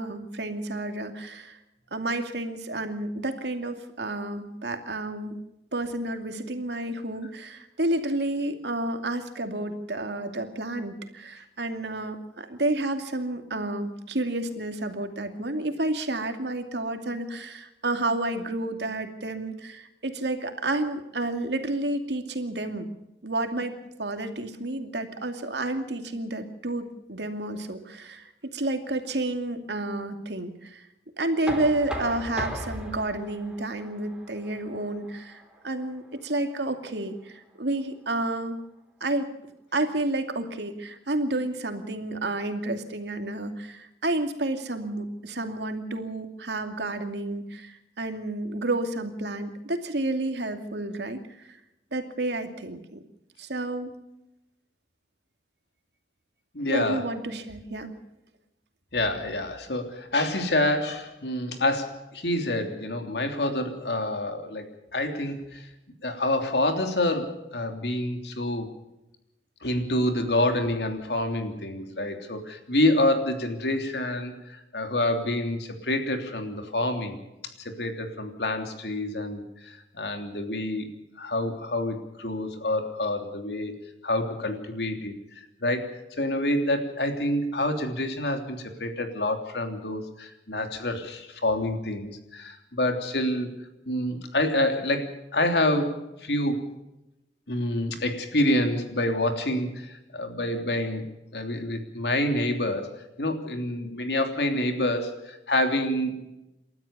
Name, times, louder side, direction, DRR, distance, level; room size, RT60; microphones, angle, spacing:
voice 1, 0.0-1.6 1.9-5.4 5.7-22.9 23.2-30.9 31.2-38.6 39.0-39.3 39.7-51.6 51.9-53.0 53.4-53.9 56.7-57.9, right 2 dB, 80° right, 6 dB, 2.5 m, -30 dB
Knock, 31.5-37.3, equal, 5° right, 3.6 m, -38 dB
voice 2, 56.5-57.1 58.9-64.7 64.9-65.7 66.0-68.7 69.6-77.2 77.4-80.9 81.2-83.8 84.0-93.5 93.9-96.7 97.5-101.0 101.3-106.3, left 1 dB, 75° left, 6 dB, 3.1 m, -27 dB
29.0 x 13.0 x 6.9 m, 0.92 s
head